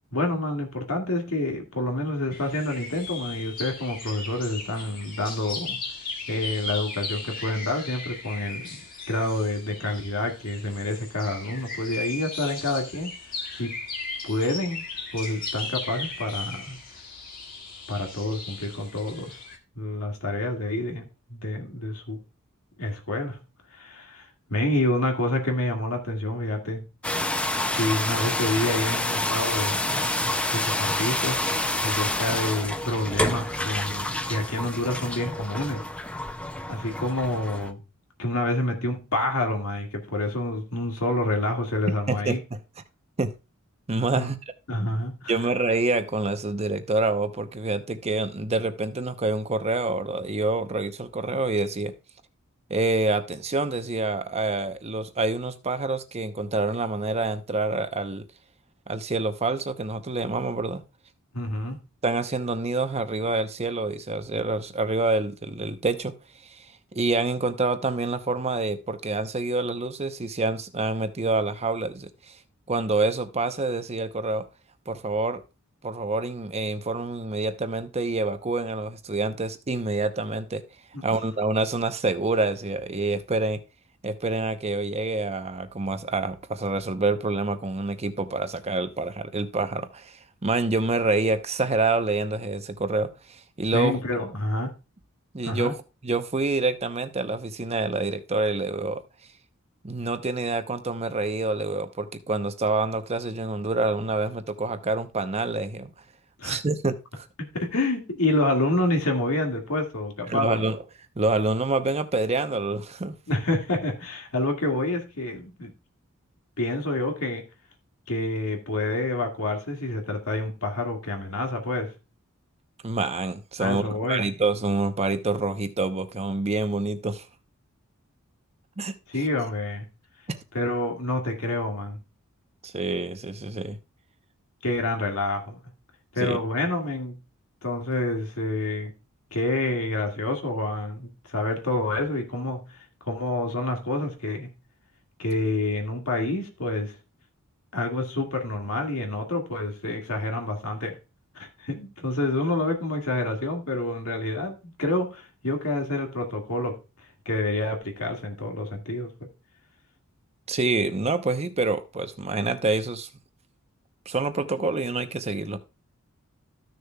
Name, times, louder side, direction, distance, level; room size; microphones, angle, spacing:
voice 1, 0.1-5.8 6.3-8.8 9.1-13.2 13.5-13.7 14.2-14.8 15.1-16.8 17.9-19.4 19.8-21.0 21.3-22.2 22.8-23.4 23.7-26.9 27.7-31.4 31.8-35.8 36.7-37.8 38.2-42.4 44.1-44.3 44.7-45.3 61.3-61.8 93.7-94.7 95.4-95.7 106.4-106.6 107.5-110.6 113.3-115.7 116.6-117.4 118.1-121.9 123.6-124.2 129.1-129.9 130.5-132.0 134.6-135.6 136.1-137.2 137.6-138.9 139.3-142.6 143.0-144.5 145.2-146.9 147.7-151.0 151.4-156.8 157.3-159.1, left 2 dB, 85° left, 2.0 m, -28 dB
sound 1, 2.3-19.6, left 3 dB, 40° left, 1.9 m, -37 dB
sound 2, 27.0-37.7, left 1 dB, 5° left, 0.4 m, -28 dB
voice 2, 42.1-42.4 43.2-43.3 43.9-44.4 45.3-51.9 52.7-58.2 58.9-60.8 62.0-66.1 66.6-66.7 66.9-72.1 72.7-74.4 74.9-75.4 75.8-80.6 81.0-83.6 84.0-93.1 93.6-94.0 95.3-95.7 96.0-99.0 99.8-105.9 106.4-107.3 110.3-110.8 111.2-113.1 122.8-123.8 124.1-127.3 128.8-129.0 130.3-130.4 132.6-133.8 136.2-136.4 160.5-163.1 164.1-165.6, right 3 dB, 30° right, 0.8 m, -27 dB
14.0 x 6.6 x 2.3 m
head